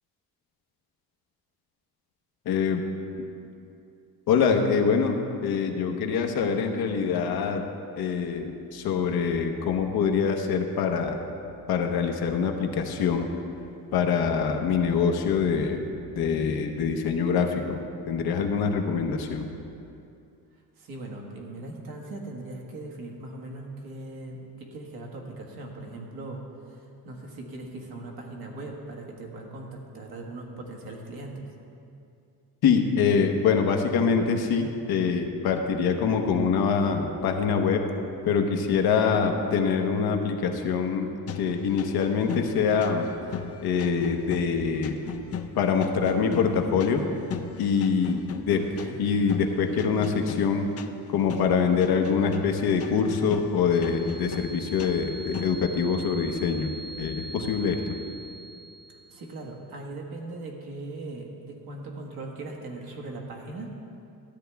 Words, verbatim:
Eh, Hola, eh, bueno, eh, yo quería saber en realidad eh, sobre cómo podría hacer para, para realizar una aplicación para mi negocio de, de, de diseño gráfico. ¿Tendrías alguna recomendación? Sí, bueno, en primera instancia tendrías que definir más o menos qué, qué quieres que haga tu aplicación. Por ejemplo, no sé si quieres quizá una página web para que te puedan contactar algunos potenciales clientes. Sí, eh, bueno, básicamente sí, eh, partiría como con una página web, pero quisiera tener una aplicación que inicialmente sea eh, de, para mostrar mi portafolio y, de- y después quiero una sección como para vender alguna especie de curso o de, de servicio de- de- educativo sobre diseño. Eh, ¿es posible esto? Sí, claro, ahí depende de qué, de cuánto control quieras tener sobre la página.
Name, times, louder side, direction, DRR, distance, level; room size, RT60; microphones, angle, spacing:
voice 1, 2.4-2.8 4.3-7.7 8.0-11.2 11.7-13.3 13.9-15.8 16.1-17.8 18.1-19.5 32.6-37.8 38.2-41.1 41.3-43.1 43.6-45.0 45.5-47.0 47.6-48.6 49.0-50.7 51.1-56.7 57.0-57.8, left 6 dB, 80° left, 4 dB, 1.0 m, -24 dB
voice 2, 20.8-26.4 26.7-26.8 27.0-31.4 48.5-49.0 59.1-63.7, right 2 dB, 70° right, 0 dB, 1.6 m, -39 dB
sound 1, 41.3-55.7, left 8 dB, 40° left, 0.5 m, -39 dB
sound 2, 53.7-59.4, right 2 dB, 40° right, 1.1 m, -43 dB
13.5 x 8.4 x 3.4 m, 2.6 s
cardioid pair, 105°, 37 cm